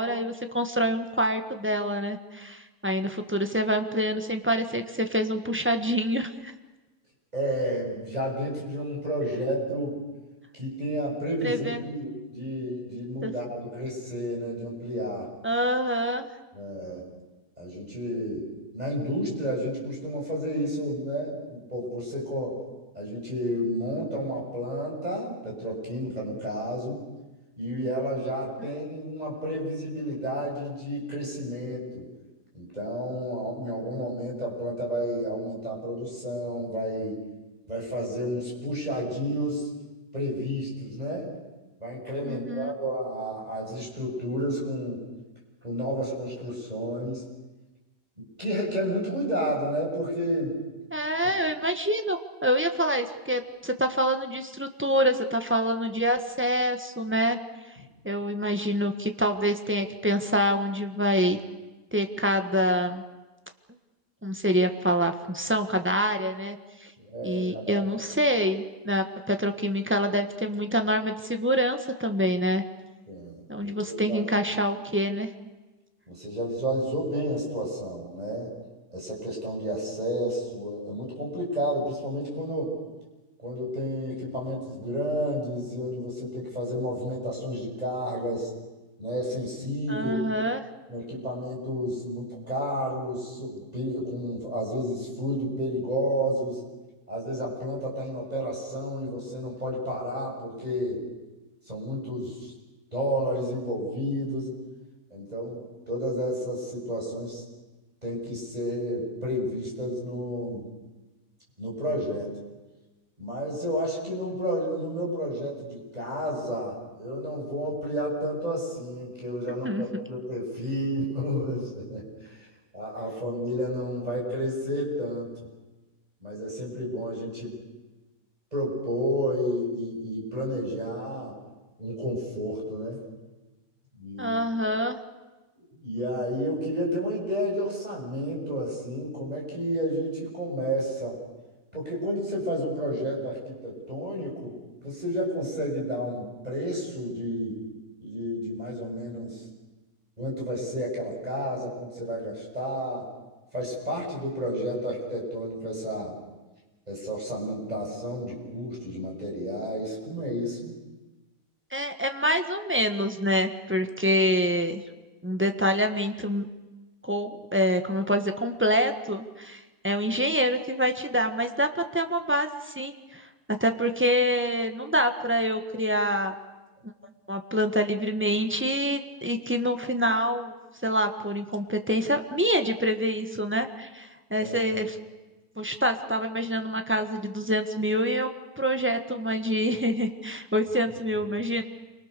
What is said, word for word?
aí você constrói um quarto dela, né? Aí no futuro você vai ampliando sem parecer que você fez um puxadinho. É, já dentro de um projeto que tem a previsão Prevendo. de, de, de mudar, de crescer, né, de ampliar. Aham. A gente, na indústria, a gente costuma fazer isso, né? Pô, Você, co- a gente monta uma planta, petroquímica no caso, e ela já tem uma previsibilidade de crescimento. Então, em algum momento, a planta vai aumentar a produção, vai, vai fazer uns puxadinhos previstos, né? Vai Uhum. incrementando a- a- as estruturas com, com novas construções, que requer muito cuidado, né? Porque É, eu imagino. Eu ia falar isso, porque você está falando de estrutura, você está falando de acesso, né? Eu imagino que talvez tenha que pensar onde vai ter cada, como seria falar, função, cada área, né? E eu não sei, na a petroquímica ela deve ter muita norma de segurança também, né? Onde você você tem que já, encaixar o quê, né? você já visualizou bem a situação, né? Essa questão de acesso é muito complicado, principalmente quando, quando tem equipamentos grandes e onde você tem que fazer movimentações de cargas, né, sensíveis, Aham. equipamentos muito caros, peri- com às vezes fluidos perigosos, às vezes a planta está em operação e você não pode parar porque são muitos dólares envolvidos. Então, todas essas situações têm que ser previstas no, no projeto. Mas eu acho que no, pro- no meu projeto de casa, eu não vou ampliar tanto assim, que eu já não pretendo ter filhos, a, a família não vai crescer tanto. Mas é sempre bom a gente propor e, e- e planejar um conforto, né? E, Aham. e aí eu queria ter uma ideia de orçamento, assim, como é que a gente começa. Porque quando você faz um projeto arquitetônico, você já consegue dar um preço de, de, de mais ou menos quanto vai ser aquela casa, quanto você vai gastar. Faz parte do projeto arquitetônico essa, essa orçamentação de custos, de materiais. Como é isso? É, é mais ou menos, né? Porque um detalhamento, co- é, como eu posso dizer, completo, é o engenheiro que vai te dar, mas dá para ter uma base sim. Até porque não dá para eu criar uma planta livremente e, e que no final, sei lá, por incompetência minha de prever isso, né? É, você, vou chutar, você estava imaginando uma casa de duzentos mil e eu projeto uma de oitocentos mil, imagina.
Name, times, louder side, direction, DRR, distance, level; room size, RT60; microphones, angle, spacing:
voice 1, 0.0-6.5 11.4-11.9 13.2-13.3 15.4-16.3 28.6-28.7 42.2-42.7 50.9-57.4 58.0-61.4 61.9-63.0 64.2-66.9 67.2-72.6 73.5-75.3 89.9-90.6 119.6-120.0 134.2-135.0 161.7-164.8 165.2-166.5 167.0-176.3 177.3-180.5 180.8-185.0 185.6-188.3 188.6-191.6, equal, 10° right, 6 dB, 1.4 m, -26 dB
voice 2, 7.3-10.0 10.5-15.3 16.5-17.1 17.6-18.5 18.7-22.6 22.9-27.0 27.6-32.1 32.5-37.2 37.7-39.7 40.1-41.3 41.8-45.0 45.6-47.2 48.2-50.5 67.0-67.9 73.1-74.2 76.1-78.5 78.9-82.8 83.4-88.5 89.0-90.2 90.9-96.6 97.1-101.1 101.7-102.5 102.9-104.6 105.1-107.4 108.0-110.6 111.6-112.3 113.2-122.5 122.7-125.3 126.2-127.6 128.5-131.4 131.8-133.0 133.9-134.4 135.7-141.2 141.7-147.6 148.0-149.4 150.2-153.1 153.5-156.2 156.9-160.7 184.4-184.6, equal, 25° right, -3 dB, 7.6 m, -31 dB
28.5 x 24.5 x 6.9 m, 1.1 s
omnidirectional pair, 1.7 m